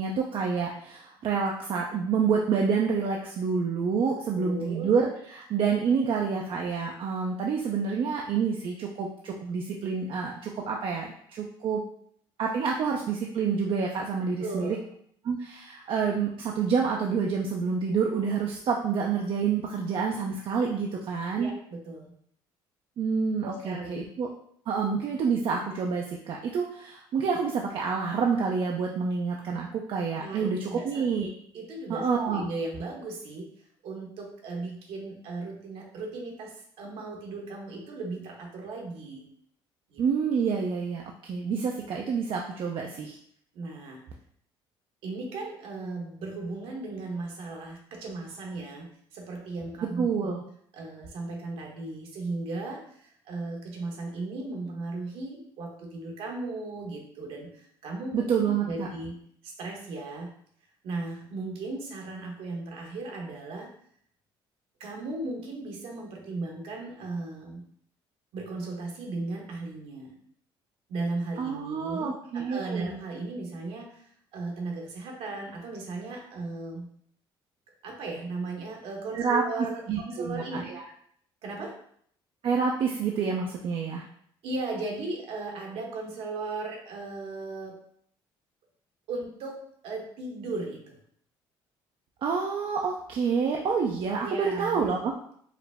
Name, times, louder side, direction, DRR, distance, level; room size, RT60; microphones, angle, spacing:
voice 1, 0.0-11.8 12.4-14.8 15.2-21.5 23.0-24.3 24.7-31.3 31.9-32.4 40.0-43.1 50.0-50.4 58.1-58.9 71.4-72.9 79.1-79.4 79.9-80.8 82.4-84.0 92.2-95.1, right 5 dB, 55° right, 0 dB, 0.5 m, -28 dB
voice 2, 4.3-4.9 14.4-14.8 21.4-22.1 23.4-24.0 30.2-31.0 31.5-33.5 33.8-39.3 39.9-40.0 43.5-44.0 45.0-50.3 50.7-59.2 59.4-60.3 60.8-63.7 64.8-67.6 68.3-70.1 70.9-74.0 74.3-76.9 77.8-80.7 81.4-81.8 84.4-87.8 89.1-91.0 94.2-94.8, right 3 dB, 70° right, 1 dB, 1.1 m, -36 dB
4.8 x 2.0 x 3.4 m, 0.64 s
supercardioid pair, 85°, 10 cm